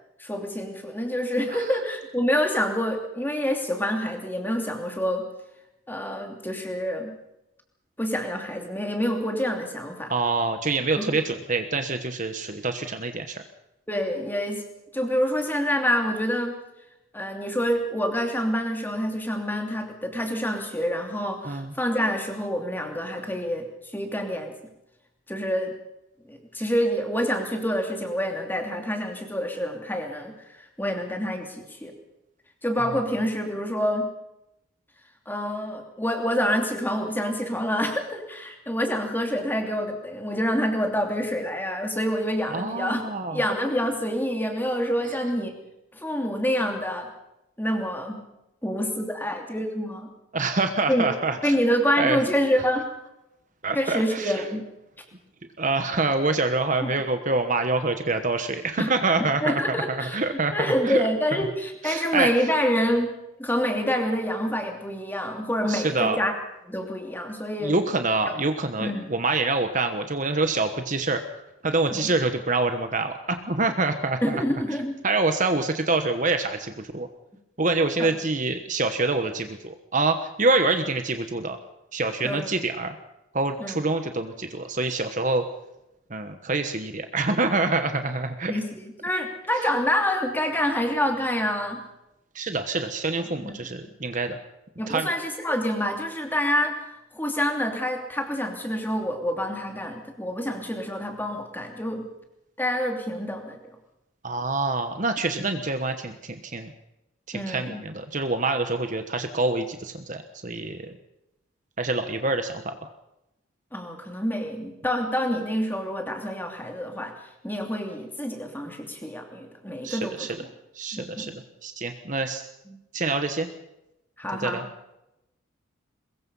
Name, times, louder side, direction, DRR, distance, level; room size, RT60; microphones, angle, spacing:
voice 1, 0.2-5.3 5.9-7.1 8.0-10.1 11.0-11.1 13.9-14.6 14.9-16.6 17.1-24.5 25.3-25.7 26.3-31.9 32.6-34.1 35.3-45.5 45.9-47.1 47.6-48.2 48.6-50.1 50.9-51.1 51.4-52.9 53.7-54.7 56.8-56.9 58.8-58.9 59.4-60.2 60.5-63.1 63.4-66.3 66.7-67.8 68.3-68.4 68.8-69.1 71.9-72.1 74.2-75.0 78.0-78.1 82.2-82.5 83.6-83.8 88.5-91.8 93.3-93.6 94.8-102.1 102.6-103.6 105.4-105.5 107.3-107.8 113.7-117.1 117.4-120.1 120.9-121.3 122.7-122.8 124.2-124.6, equal, 10° left, 3 dB, 2.9 m, -27 dB
voice 2, 10.1-13.4 21.4-21.7 42.5-43.4 50.3-51.5 52.0-52.2 53.6-54.4 55.6-61.0 61.3-61.4 61.8-62.3 65.7-66.2 67.6-71.2 71.6-74.4 75.0-77.1 77.6-81.6 81.9-82.9 83.3-85.5 86.1-88.6 92.3-94.4 94.9-95.1 104.2-106.7 107.3-110.9 111.8-112.9 119.8-120.3 120.7-122.5 122.9-123.5 124.4-124.6, right 3 dB, 35° right, 8 dB, 1.2 m, -26 dB
23.0 x 21.0 x 5.6 m, 0.89 s
head